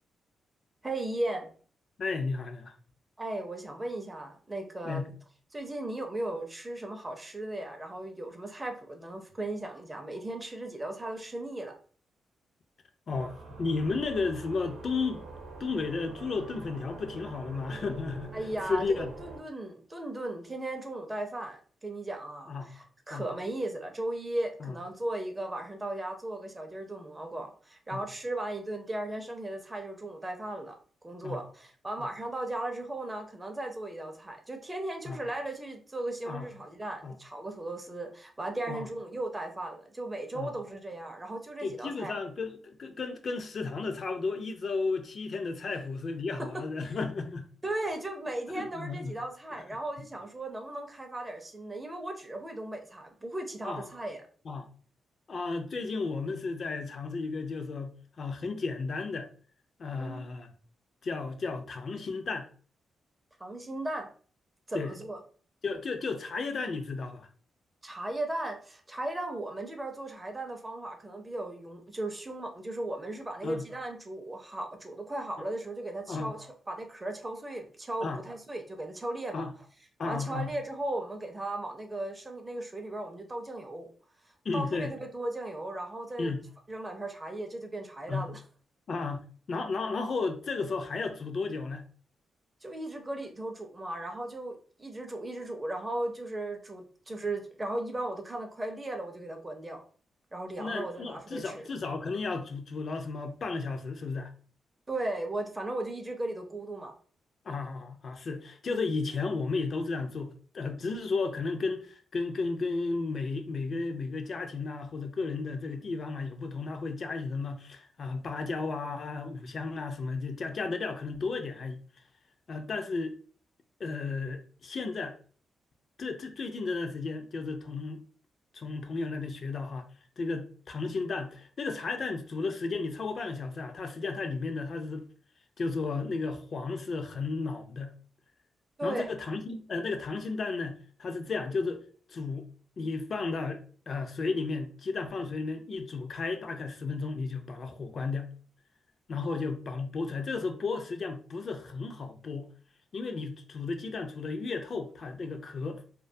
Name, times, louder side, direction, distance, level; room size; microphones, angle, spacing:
voice 1, 0.8-1.5 3.2-5.1 5.5-11.8 18.3-30.8 31.0-42.2 46.4-47.0 47.6-54.2 60.0-60.3 63.4-64.1 64.7-65.2 67.8-79.5 80.1-83.9 84.2-86.4 86.7-88.4 92.6-99.8 100.3-101.7 104.9-106.9 138.8-139.1 149.3-149.4, right 1 dB, 20° right, 0.4 m, -36 dB
voice 2, 2.0-2.7 4.8-5.1 13.1-15.2 15.6-18.4 18.7-19.1 22.5-22.7 23.1-23.2 24.6-24.7 27.9-28.0 31.2-31.4 35.1-35.2 36.3-36.5 37.0-37.1 38.7-38.9 40.3-40.5 41.6-47.5 48.5-49.1 49.5-49.6 53.6-53.8 54.5-54.7 55.3-59.3 59.8-60.5 61.0-62.5 64.7-64.9 65.6-67.3 73.4-73.6 76.1-76.3 78.0-78.2 79.3-79.5 80.0-80.5 84.4-84.9 86.2-86.4 88.1-88.3 88.9-91.9 100.6-104.3 107.5-121.8 122.5-123.1 123.8-125.2 126.0-128.0 128.5-129.9 130.2-135.1 135.6-137.9 138.8-141.8 142.1-142.5 142.8-148.3 149.1-152.5 152.9-155.8, left 4 dB, 50° left, 0.3 m, -33 dB
sound 1, 13.1-19.4, right 3 dB, 80° right, 0.7 m, -45 dB
2.2 x 2.2 x 2.6 m
cardioid pair, 105°, 0 cm